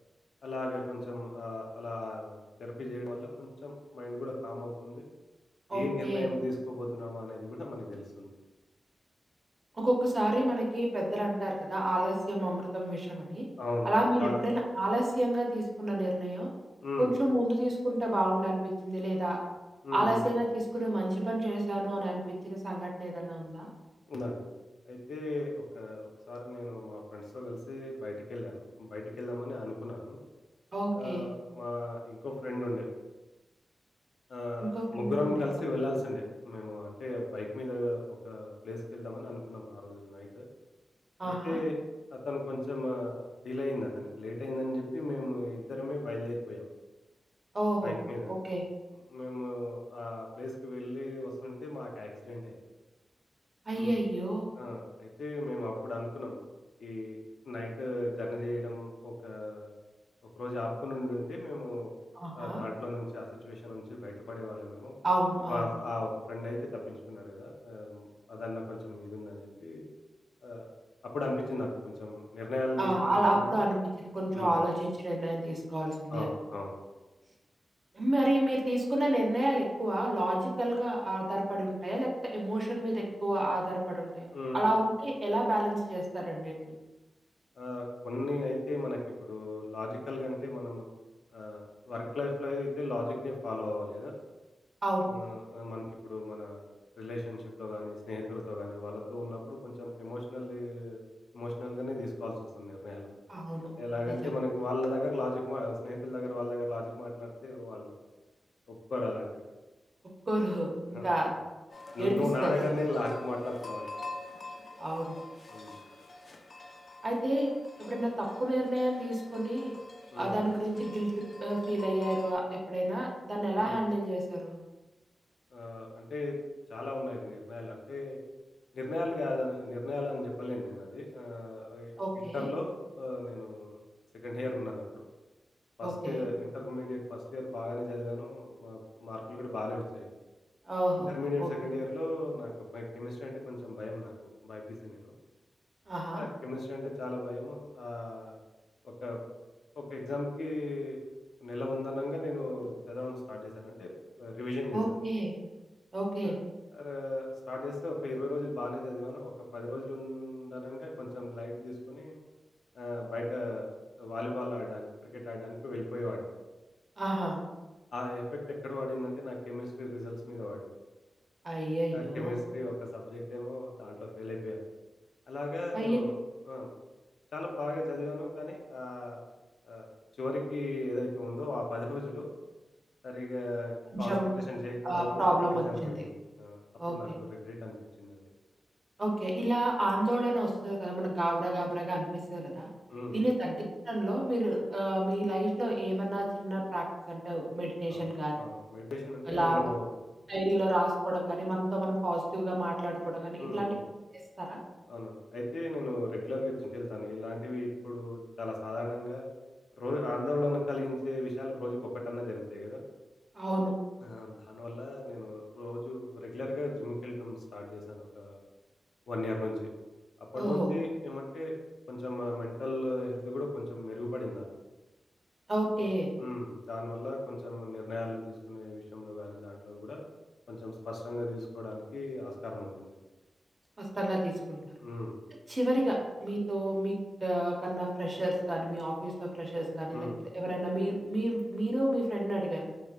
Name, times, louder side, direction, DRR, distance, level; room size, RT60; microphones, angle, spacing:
voice 1, 0.4-5.0 5.7-8.3 13.6-13.9 14.2-14.4 16.8-17.1 19.8-20.3 24.1-24.4 24.9-30.2 30.9-32.9 34.3-40.5 41.4-41.8 42.1-46.7 47.8-48.3 49.1-52.6 53.7-54.0 54.5-56.4 56.8-57.2 57.4-59.7 60.4-61.9 62.3-65.0 65.5-69.8 70.4-70.7 71.1-73.5 74.3-74.6 76.1-76.7 84.3-84.7 87.6-90.8 91.3-94.2 95.0-96.6 97.0-101.0 101.3-103.1 103.8-107.9 108.7-109.3 110.9-111.1 111.9-113.9 115.5-115.8 120.1-120.4 123.6-123.8 125.5-126.4 126.7-128.2 128.7-131.9 132.2-133.8 134.2-135.0 135.8-140.1 141.1-144.1 144.4-145.1 146.1-148.3 149.0-149.2 149.8-151.0 151.4-153.9 154.2-155.0 156.2-156.3 156.7-162.2 162.7-163.7 164.0-164.9 165.1-166.3 167.9-170.7 171.9-174.6 175.3-176.1 176.5-176.7 177.3-179.2 179.6-179.9 180.2-182.3 183.0-186.6 186.9-188.3 192.9-193.2 197.9-198.1 198.4-199.9 203.4-203.8 204.9-209.2 209.8-212.8 214.0-218.4 219.1-219.7 220.3-221.5 221.9-224.4 225.8-225.9 226.2-230.0 230.5-232.9 234.8-235.2 239.9-240.2, left 1 dB, 85° left, 0 dB, 0.7 m, -36 dB
voice 2, 5.7-6.3 9.8-13.4 13.8-16.5 17.0-19.4 19.9-23.7 30.7-31.3 34.6-35.3 41.2-41.6 47.5-48.0 48.3-48.6 53.7-54.5 62.2-62.6 65.0-65.7 72.8-76.3 77.9-84.3 84.5-86.7 94.8-95.1 103.3-103.7 104.1-104.2 110.3-111.3 112.0-112.6 114.8-115.2 117.0-117.5 117.9-119.7 120.1-124.6 132.0-132.5 135.8-136.2 140.7-141.1 141.4-141.5 145.9-146.2 154.7-155.3 155.9-156.4 167.0-167.4 171.4-172.4 175.7-176.0 183.9-184.3 184.8-186.0 186.8-187.2 189.0-192.7 193.1-193.5 193.8-198.3 199.3-199.7 200.3-203.7 204.4-204.6 213.3-213.7 220.3-220.7 225.5-226.1 233.8-234.6 235.5-240.1 240.3-242.7, right 1 dB, 30° right, -1 dB, 0.7 m, -30 dB
sound 1, 111.7-122.3, left 2 dB, 50° left, 0.4 m, -46 dB
4.7 x 3.1 x 2.4 m, 1.1 s
wide cardioid pair, 150°, 0 cm